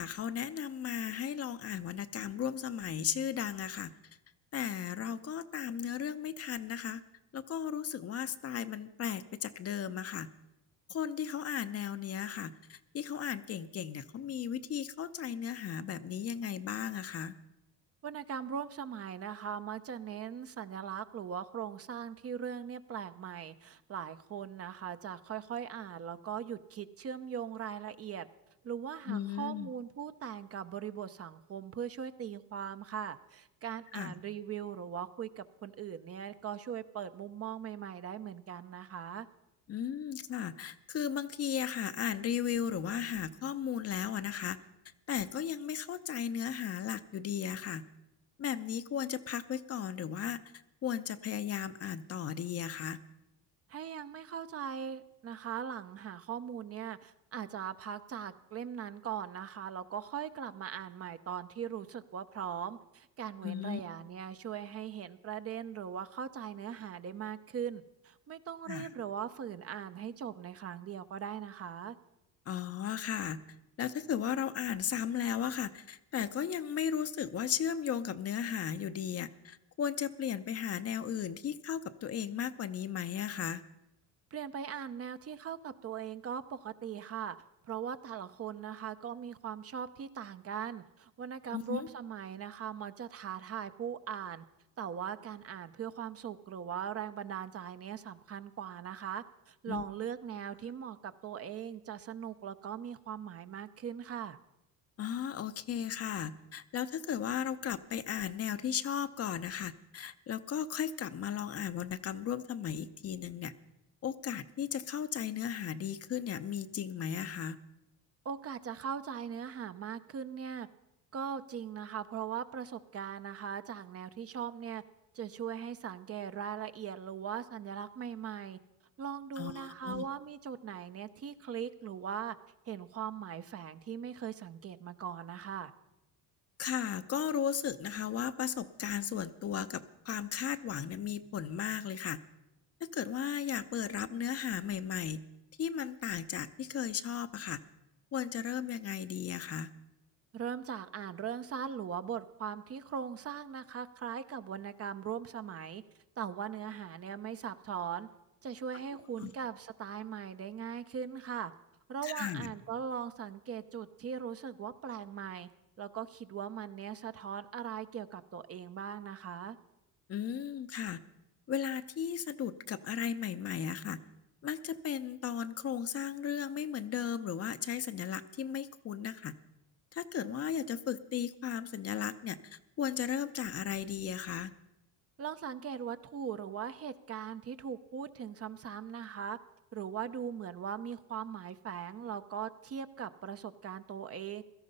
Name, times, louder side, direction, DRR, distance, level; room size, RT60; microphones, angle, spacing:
voice 1, 0.0-3.9 4.5-7.0 7.3-10.3 10.9-17.3 29.1-29.7 33.9-34.1 39.7-44.6 45.1-47.8 48.4-50.4 50.8-53.0 63.4-63.8 68.7-68.9 72.5-73.4 73.8-83.6 91.5-91.9 99.7-99.8 105.0-113.5 114.0-117.6 129.4-130.0 136.6-142.2 142.8-145.2 145.6-147.6 148.1-149.7 159.2-159.3 162.0-162.5 170.1-171.0 171.5-174.0 174.4-179.3 179.9-184.5, left 9 dB, 40° left, 11 dB, 0.7 m, -36 dB
voice 2, 18.0-28.3 28.6-39.3 53.7-72.0 84.3-87.4 87.6-94.4 94.8-104.4 118.2-120.7 121.1-124.8 125.1-128.6 129.0-132.4 132.7-135.7 150.3-155.8 156.2-158.1 158.4-161.5 161.9-165.5 165.8-169.6 185.2-189.4 189.7-194.4, right 8 dB, 40° right, 11 dB, 0.8 m, -40 dB
17.0 x 13.0 x 5.4 m, 0.89 s
cardioid pair, 105°, 38 cm